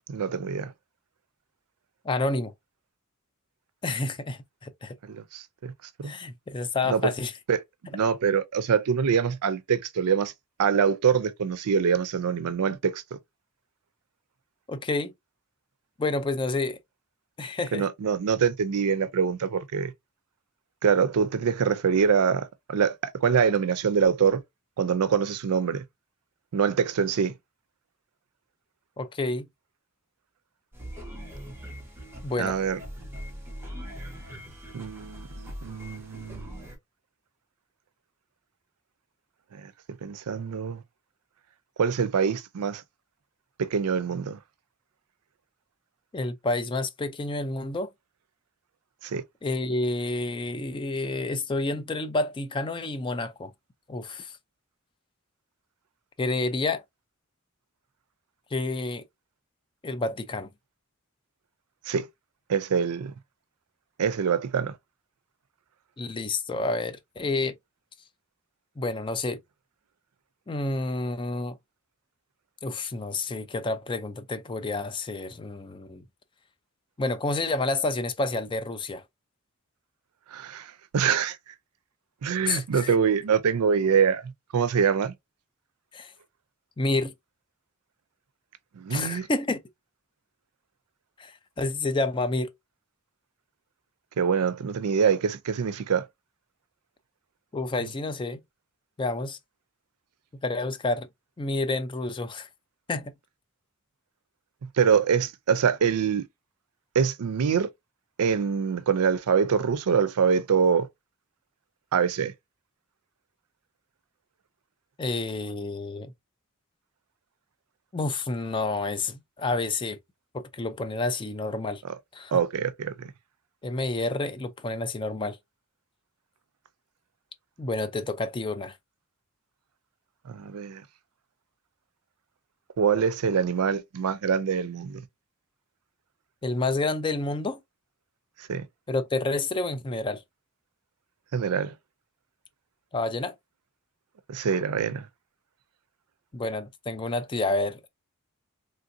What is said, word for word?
No tengo idea. Anónimo. A los textos. Eso estaba No, pues, fácil. pe- no, pero, o sea, tú no le llamas al texto, le llamas al autor desconocido, le llamas anónima, no al texto. Ok. Bueno, pues no sé. Que no, no, no te entendí bien la pregunta porque, claro, tú te tienes que referir a, a la- a cuál es la denominación del autor cuando no conoces su nombre, no al texto en sí. Ok. A Bueno, ver. A ver, estoy pensando. ¿Cuál es el país más pequeño del mundo? el país más pequeño del mundo. Sí. Eh, estoy entre el Vaticano y Mónaco. Uf. Creería que el Vaticano. Sí, es el, es el Vaticano. Listo, a ver. Eh, bueno, no sé. Mm, uf, no sé qué otra pregunta te podría hacer. Mm, bueno, ¿cómo se llama la estación espacial de Rusia? No tengo, i- no tengo idea. ¿Cómo se llama? Mir, Mir. así se llama Mir. Qué bueno, no, te- no tenía idea. ¿Y qué, s- qué significa? Uf, ahí sí no sé. Veamos. Tocaría buscar Mir en ruso. Pero es, o sea, el, ¿es Mir en, con el alfabeto ruso o el alfabeto A B C? Eh, uf, no, es A B C, porque lo ponen así normal. Oh, ok, ok, ok. M y R lo ponen así normal. Bueno, te toca a ti una. A ver, ¿cuál es el animal más grande del mundo? ¿El más grande del mundo? Sí, ¿Pero terrestre o en general? general. ¿La ballena? Sí, la ballena. Bueno, tengo una tía. A ver,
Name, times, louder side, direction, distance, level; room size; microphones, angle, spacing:
voice 1, 0.1-0.7 5.0-5.7 6.0-6.1 6.9-7.0 7.5-7.6 7.9-10.3 10.6-13.0 17.7-19.9 20.8-24.4 24.8-25.8 26.5-27.3 32.4-32.8 34.7-36.5 39.5-39.7 40.0-40.8 41.8-42.8 43.6-44.4 49.0-49.2 61.9-62.1 62.5-63.1 64.0-64.8 80.3-81.5 82.2-84.2 84.5-85.1 88.8-89.3 94.2-96.1 97.8-97.9 104.8-106.3 106.9-107.7 108.2-110.9 111.9-112.3 121.8-121.9 122.3-123.1 130.3-130.8 132.8-135.0 138.4-138.6 141.3-141.7 144.3-145.1, right 6 dB, 85° right, 0.4 m, -24 dB
voice 2, 2.0-2.5 3.8-4.9 6.0-7.3 14.7-15.1 16.0-16.8 17.4-17.9 29.0-29.5 32.2-32.5 46.1-47.9 49.4-53.5 53.9-54.4 56.2-56.8 58.5-59.0 59.8-60.5 66.0-67.5 68.8-69.4 70.5-71.6 72.6-76.0 77.0-79.0 82.5-83.0 85.9-86.1 86.8-87.1 88.9-89.6 91.2-92.5 97.5-98.4 99.0-99.4 100.4-101.1 101.4-102.5 102.9-103.1 115.0-116.1 117.9-120.0 120.5-121.8 122.1-122.4 123.6-125.4 127.6-128.8 136.4-137.6 138.9-140.2 142.9-143.3 146.3-147.9, left 2 dB, 20° left, 0.4 m, -29 dB
sound 1, 30.7-36.8, equal, 10° right, 0.9 m, -41 dB
3.2 x 2.6 x 2.6 m
head